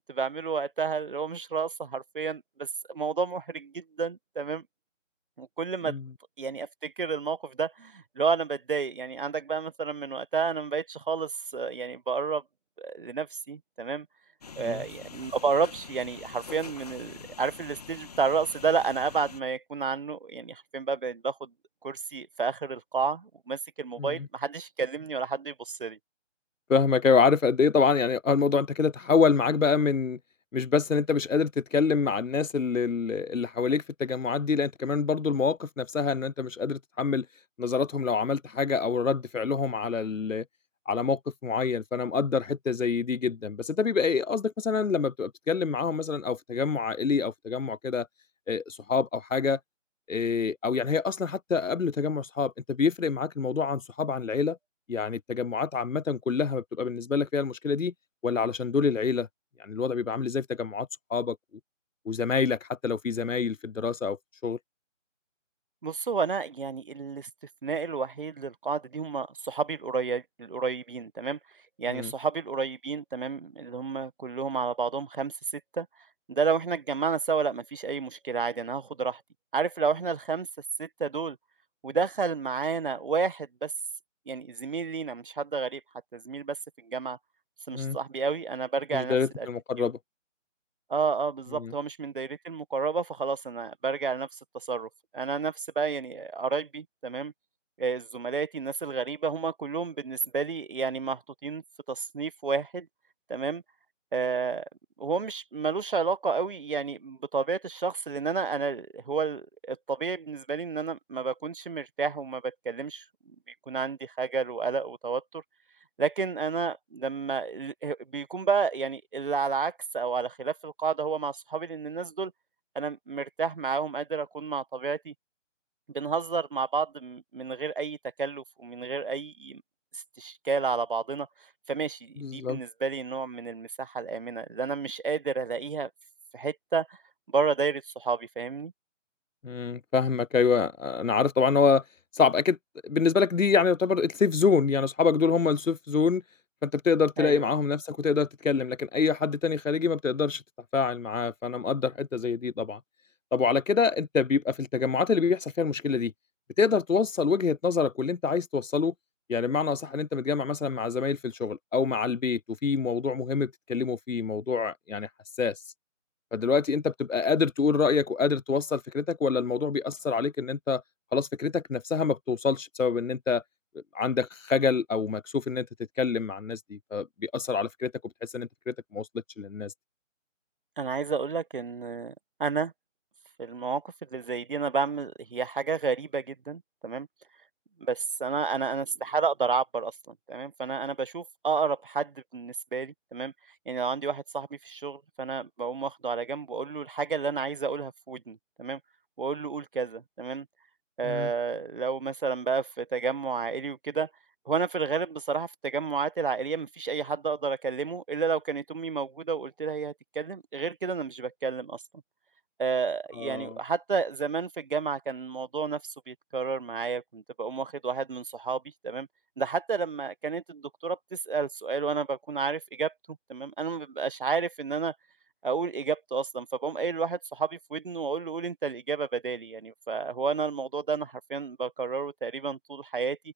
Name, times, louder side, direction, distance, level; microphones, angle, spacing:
voice 1, 0.0-4.6 5.4-5.9 6.4-12.4 12.8-14.1 14.6-21.5 21.8-26.0 65.8-67.3 67.6-71.4 71.8-75.3 75.7-75.9 76.3-79.2 79.5-80.5 80.8-81.4 81.8-83.7 84.3-85.8 86.1-86.6 86.8-87.2 87.7-89.5 89.8-89.9 90.9-94.3 94.5-94.9 95.1-97.3 97.8-101.6 101.9-102.9 103.3-103.6 104.1-104.7 105.0-113.0 113.7-115.4 116.0-122.3 122.7-125.1 125.9-129.6 130.2-131.3 131.7-135.9 136.3-137.0 137.3-138.7 147.2-147.5 180.8-182.1 182.4-182.7 183.4-183.8 184.1-187.1 187.8-189.9 190.3-193.3 193.7-198.8 199.2-200.5 201.0-204.1 204.4-211.8 212.6-219.1 219.4-224.9 225.4-233.2, right 5 dB, 45° right, 1.5 m, -31 dB
sound 1, 14.4-19.4, left 6 dB, 30° left, 1.6 m, -45 dB
voice 2, 26.7-30.2 30.5-37.3 37.6-40.4 40.9-48.1 48.5-49.6 50.1-54.6 54.9-57.9 58.2-59.3 59.6-61.4 62.1-64.2 64.4-64.6 71.9-72.1 87.7-88.0 88.9-90.0 91.6-91.7 132.2-132.6 139.4-141.8 142.1-142.6 142.8-146.2 146.6-150.4 150.7-152.8 153.3-156.1 156.6-158.9 159.3-165.1 165.4-165.6 166.3-170.8 171.1-173.4 173.7-175.7 176.0-177.9 178.2-179.1 179.4-179.7 201.0-201.3 213.2-213.6, left 5 dB, 90° left, 0.9 m, -26 dB
figure-of-eight pair, 160°, 38 cm